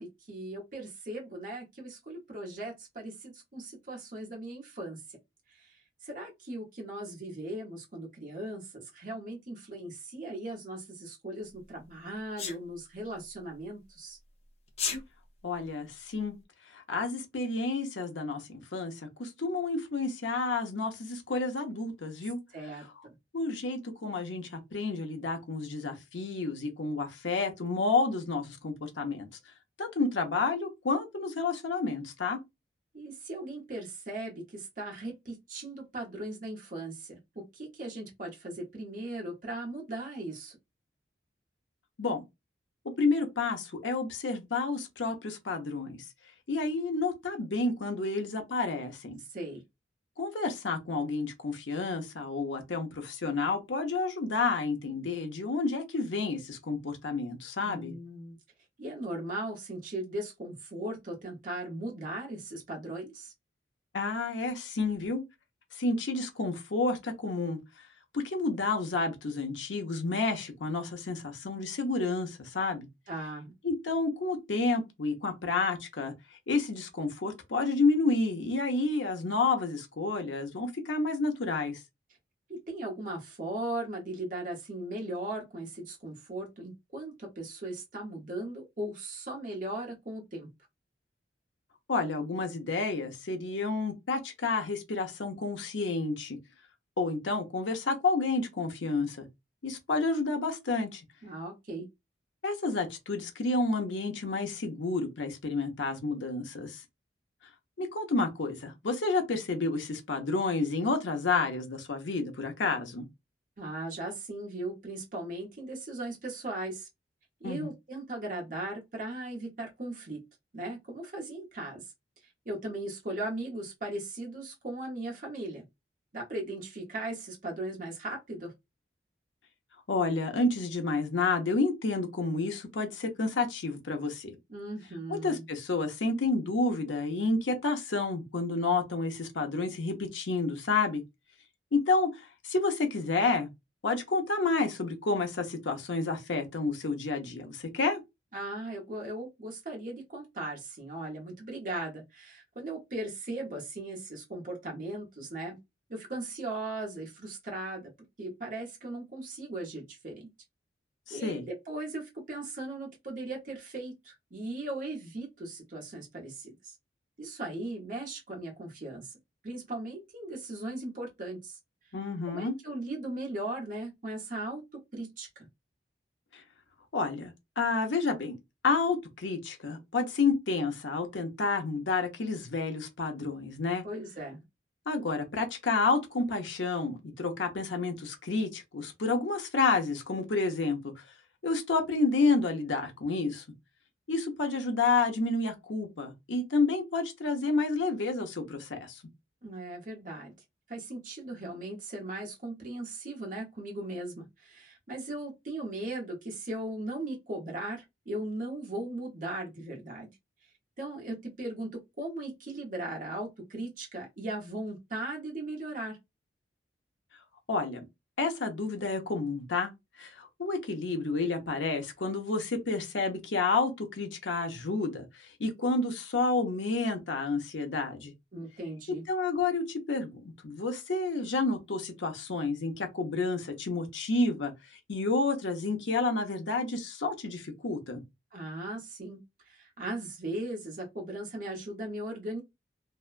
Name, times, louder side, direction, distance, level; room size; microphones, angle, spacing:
voice 1, 0.0-5.0 5.5-14.2 22.5-23.2 32.9-40.6 49.3-49.6 57.6-58.4 58.8-63.3 73.1-73.5 82.5-90.5 101.2-101.9 113.6-116.9 117.4-120.2 120.5-121.8 122.4-125.6 126.1-128.5 134.5-135.4 148.3-155.6 155.9-157.9 158.2-160.3 161.1-166.7 167.2-169.1 169.4-171.6 172.3-175.5 183.8-184.4 199.4-200.3 200.7-210.1 210.8-216.0 228.3-229.0 238.3-242.4, right 1 dB, 45° right, 0.9 m, -38 dB
Sneeze, 12.4-12.6 14.7-15.0, left 6 dB, 35° left, 0.5 m, -31 dB
voice 2, 15.4-16.4 16.7-18.9 19.2-22.4 23.3-29.3 29.8-32.4 42.0-42.2 43.0-46.0 46.5-49.2 50.2-57.9 63.9-65.2 65.7-67.6 68.1-72.9 73.6-76.1 76.5-81.8 91.9-96.4 97.0-99.3 99.6-101.0 102.4-106.8 107.8-113.1 117.4-117.7 129.9-134.4 135.1-141.0 141.7-143.5 143.8-148.0 161.1-161.5 171.9-172.5 176.3-176.4 176.9-178.4 178.6-183.8 184.9-190.9 191.4-193.4 194.1-199.0 217.5-217.8 218.2-219.7 220.0-225.1 225.4-228.1 229.1-234.5 234.9-238.0, left 3 dB, 90° left, 0.7 m, -30 dB
2.7 x 2.2 x 2.4 m
head